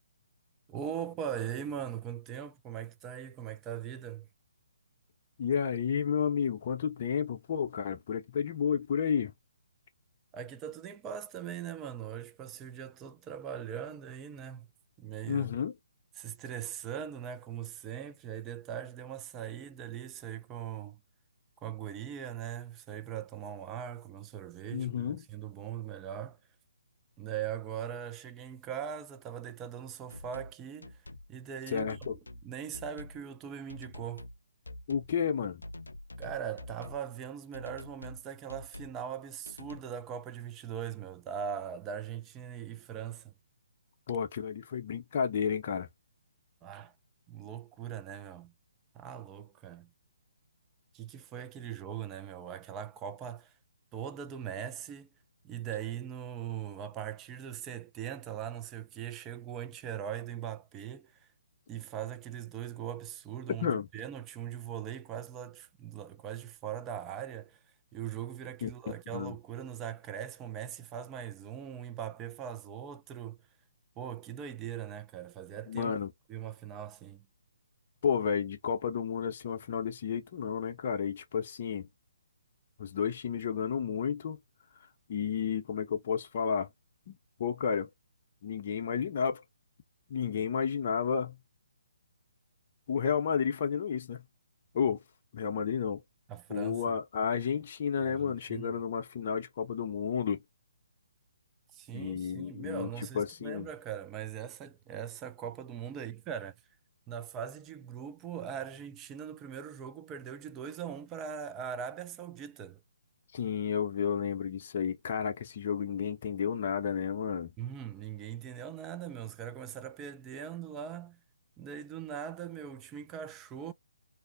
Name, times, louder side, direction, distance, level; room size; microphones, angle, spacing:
voice 1, 0.7-4.3 10.3-14.7 15.0-15.5 16.1-21.0 21.6-26.4 27.2-34.3 36.2-43.3 46.6-46.9 47.3-48.5 48.9-49.9 50.9-53.5 53.9-55.1 55.4-61.3 61.7-73.4 74.0-76.0 76.3-77.3 96.3-97.0 98.0-98.8 101.7-106.6 107.1-112.8 117.6-121.2 121.6-123.7, right 9 dB, 20° right, 0.3 m, -40 dB
voice 2, 5.4-9.3 15.3-15.7 24.7-25.3 31.7-32.1 34.9-35.6 44.1-45.9 63.5-63.9 68.6-68.7 69.1-69.4 75.7-76.1 78.0-81.9 82.8-84.4 84.8-86.7 87.1-87.9 88.4-89.4 90.1-91.4 92.9-94.2 94.7-95.0 95.3-96.0 96.5-100.4 101.9-103.7 113.3-117.5, left 7 dB, 45° left, 0.6 m, -31 dB
sound 1, 30.1-30.5 30.8-31.3 31.8-32.5 32.7-33.2 33.7-34.4 34.7-35.1 35.6-37.0 37.5-38.2 38.5-39.0 39.5-39.8, left 1 dB, 90° left, 0.3 m, -46 dB
2.6 x 2.0 x 2.5 m
figure-of-eight pair, 140°, 0 cm